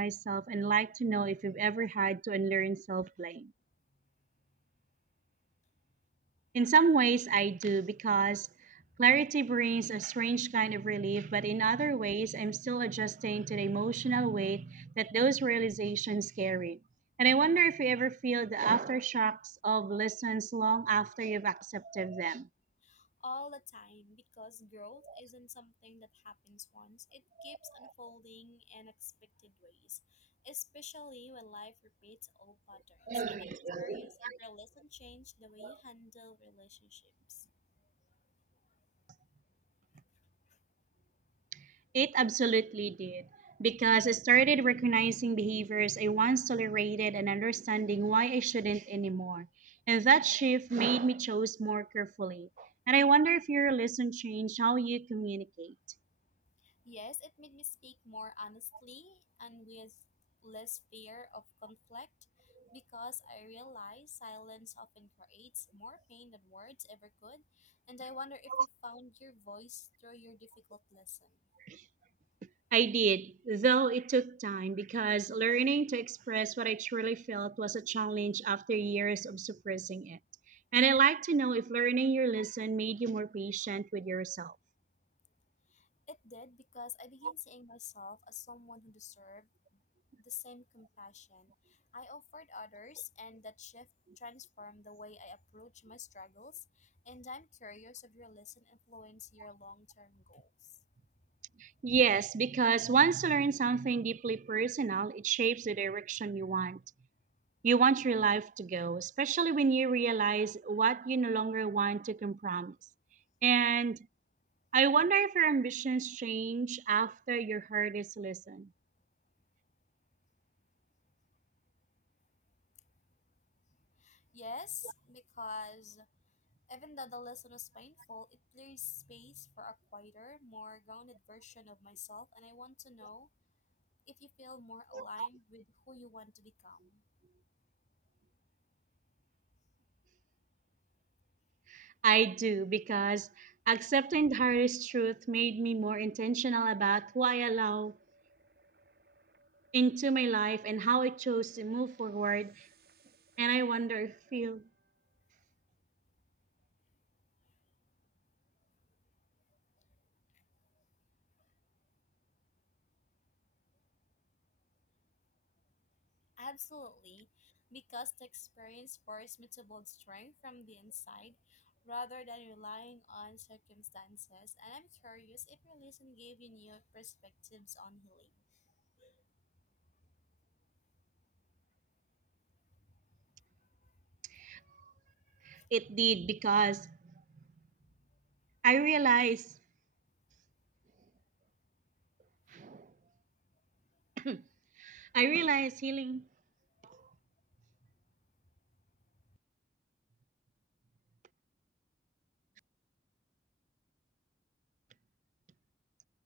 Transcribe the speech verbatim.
myself and like to know if you've ever had to unlearn self blame. In some ways, I do because clarity brings a strange kind of relief, but in other ways, I'm still adjusting to the emotional weight that those realizations carry. And I wonder if you ever feel the aftershocks of lessons long after you've accepted them. All the time because growth isn't something that happens once. It keeps unfolding in unexpected ways, especially when life repeats old patterns. And I'm curious if your lesson changed the way you handle relationships. It absolutely did. Because I started recognizing behaviors I once tolerated and understanding why I shouldn't anymore. And that shift made me choose more carefully. And I wonder if your lesson changed how you communicate. Yes, it made me speak more honestly and with less fear of conflict because I realize silence often creates more pain than words ever could. And I wonder if you found your voice through your difficult lesson. I did, though it took time because learning to express what I truly felt was a challenge after years of suppressing it. And I like to know if learning your lesson made you more patient with yourself. It did because I began seeing myself as someone who deserved the same compassion I offered others, and that shift transformed the way I approach my struggles. And I'm curious if your lesson influenced your long term goals. Yes, because once you learn something deeply personal, it shapes the direction you want. You want your life to go, especially when you realize what you no longer want to compromise. And I wonder if your ambitions change after your hardest lesson. Yes, because even though the lesson was painful, it clears space for a quieter, more grounded version of myself, and I want to know if you feel more aligned with who you want to become. I do, because accepting the hardest truth made me more intentional about who I allow into my life and how I chose to move forward. And I wonder if feel Absolutely, because the experience forced me to build strength from the inside rather than relying on circumstances. And I'm curious if your lesson gave you new perspectives on healing. it did because I realized I realized healing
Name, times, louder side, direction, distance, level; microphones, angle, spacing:
voice 1, 0.0-3.5 6.5-16.8 17.2-22.5 27.4-27.6 33.1-34.4 35.6-35.7 41.9-49.5 49.9-55.7 71.7-71.8 72.7-80.2 80.7-84.5 101.6-106.8 107.6-112.7 113.4-114.0 114.7-118.7 134.9-135.3 141.7-147.9 149.7-152.7 153.4-154.6 184.4-184.6 185.5-186.9 188.6-189.5 192.5-192.8 194.2-194.4 194.8-196.2, right 6 dB, 45° right, 0.3 m, -30 dB
voice 2, 22.8-29.1 29.4-31.7 32.0-37.0 43.8-43.9 46.0-46.1 56.8-59.9 60.4-62.1 62.4-68.5 68.8-71.2 85.7-89.5 90.2-91.5 91.9-93.9 94.2-96.5 96.8-100.5 124.0-126.1 126.7-128.3 128.5-133.3 134.2-137.0 166.4-178.3 179.0-179.1 184.7-184.8, left 4 dB, 40° left, 6.7 m, -48 dB
sound 1, 146.8-155.4, right 3 dB, 60° right, 7.3 m, -66 dB
head